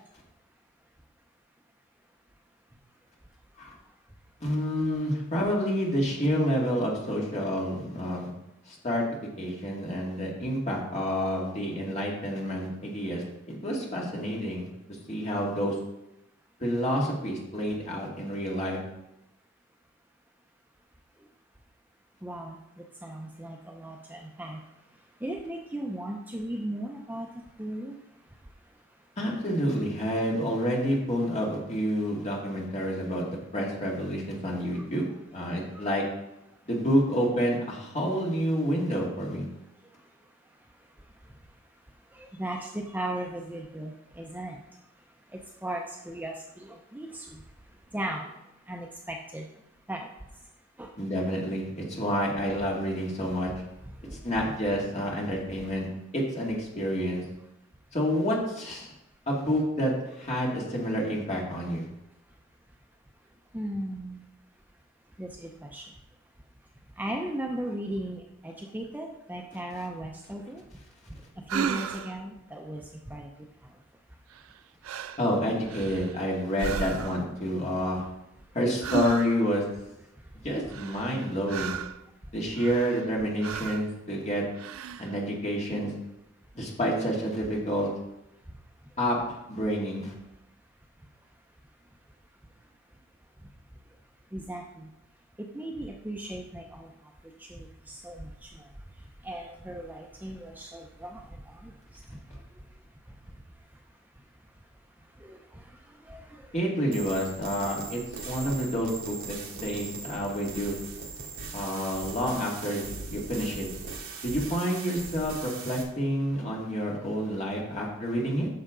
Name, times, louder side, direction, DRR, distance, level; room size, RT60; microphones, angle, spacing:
voice 1, 4.4-8.3 8.7-9.0 9.4-14.7 15.1-15.8 16.6-18.8 29.2-36.0 36.7-39.4 51.0-53.5 54.2-55.9 56.1-57.2 57.9-58.9 59.3-59.9 60.2-61.8 75.2-78.0 78.5-79.6 80.4-81.7 82.3-84.4 85.0-85.9 86.6-87.9 89.0-89.2 89.5-90.1 106.5-110.8 111.5-113.7 114.2-118.5, equal, 35° left, -2 dB, 2.1 m, -29 dB
voice 2, 22.2-22.6 23.0-24.6 25.2-27.3 27.6-28.0 34.5-34.8 35.7-35.9 42.2-44.6 45.6-47.4 47.9-48.3 48.7-49.5 49.9-50.1 50.8-50.9 54.0-54.4 63.5-64.2 65.2-65.8 67.0-70.6 71.5-73.3 94.3-94.9 95.4-96.9 97.4-98.6 99.2-101.2 101.5-101.7 102.1-102.2 105.2-105.4 106.1-106.4, right 1 dB, 10° right, 1 dB, 0.6 m, -37 dB
sound 1, 71.5-72.2 74.3-74.6 74.8-75.3 75.7-76.2 76.6-77.3 78.8-79.5 80.7-82.0 82.6-83.1 83.4-83.9 84.5-85.1, right 7 dB, 85° right, 0.4 m, -34 dB
sound 2, 106.9-115.8, right 4 dB, 60° right, 1.6 m, -40 dB
9.9 x 6.4 x 3.8 m, 0.88 s
head